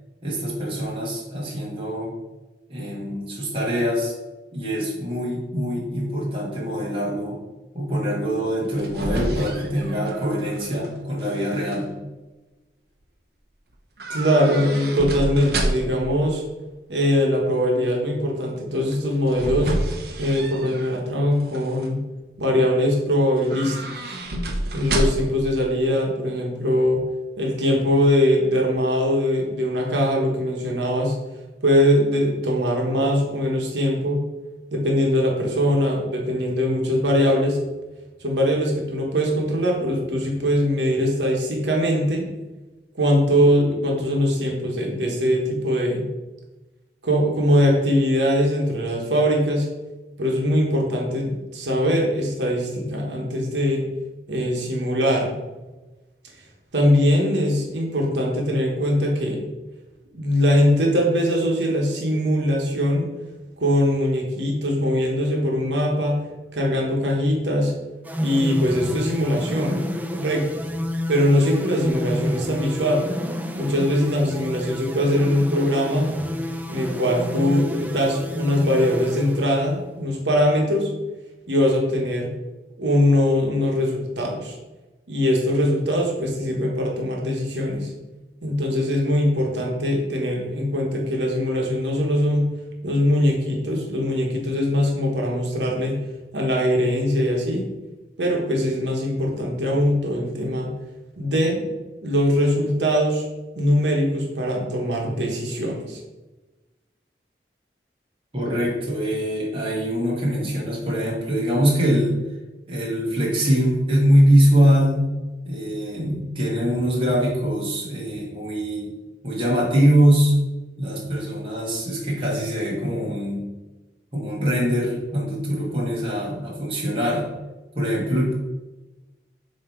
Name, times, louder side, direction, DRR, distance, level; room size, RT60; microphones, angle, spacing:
voice 1, 0.2-2.1 2.7-4.1 4.5-7.4 7.7-11.9 108.3-112.1 112.7-115.1 115.4-118.9 119.2-120.3 120.8-123.4 124.1-127.3 127.7-128.3, equal, 30° right, -3 dB, 1.4 m, -23 dB
Front Door - Creaky, 8.5-10.9 11.2-11.8 14.0-16.1 18.9-21.0 21.4-21.9 23.4-25.5 25.7-25.8, right 1 dB, 65° right, 0.8 m, -29 dB
voice 2, 14.1-16.4 16.9-19.7 20.2-22.0 22.4-24.2 24.7-27.0 27.4-31.2 31.6-34.2 34.7-37.6 38.2-42.3 43.0-46.1 47.0-49.7 50.2-53.8 54.3-55.3 56.7-59.4 60.1-63.1 63.6-66.2 66.5-67.7 68.2-70.6 71.1-73.1 73.5-76.1 76.7-80.9 81.5-82.3 82.8-84.6 85.1-87.9 88.4-92.5 92.8-96.0 96.3-97.7 98.2-100.7 101.2-101.6 102.0-103.2 103.5-106.0, equal, 90° right, 0 dB, 1.2 m, -21 dB
sound 1, 68.0-79.9, equal, 10° right, 0.4 m, -30 dB
7.3 x 3.1 x 4.5 m, 1.1 s
head